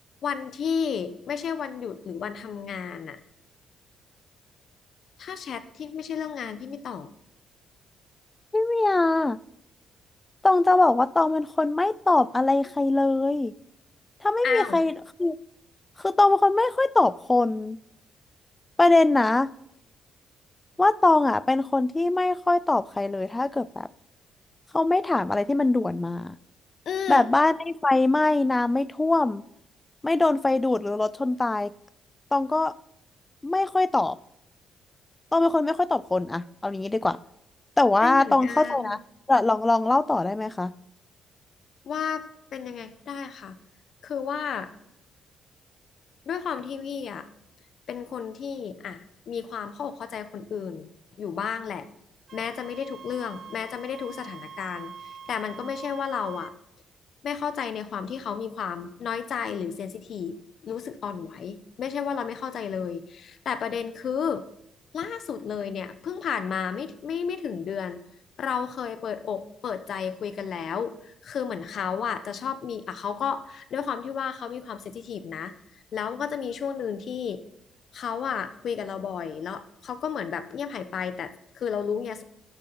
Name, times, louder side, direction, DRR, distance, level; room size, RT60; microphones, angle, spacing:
voice 1, 0.2-3.2 5.2-7.1 14.4-14.8 26.9-27.3 38.0-39.0 41.8-42.3 42.5-43.6 44.0-44.7 46.3-47.3 47.9-50.9 51.2-51.9 52.3-56.5 57.2-60.4 60.6-64.5 64.9-68.0 68.4-75.5 75.9-77.4 77.9-82.2, left 7 dB, 60° left, 11 dB, 1.0 m, -32 dB
voice 2, 8.5-9.4 10.4-13.5 14.2-14.9 15.2-15.4 16.0-17.8 18.8-19.5 20.8-23.9 24.7-26.4 27.1-29.4 30.0-31.7 32.3-32.7 33.4-34.2 35.3-37.2 37.8-39.0 39.3-40.7, left 2 dB, 20° left, 18 dB, 0.5 m, -22 dB
Wind instrument woodwind instrument, 52.3-56.6, right 7 dB, 55° right, 0.7 m, -44 dB
12.0 x 6.8 x 5.8 m, 0.78 s
cardioid pair, 90°, 0 cm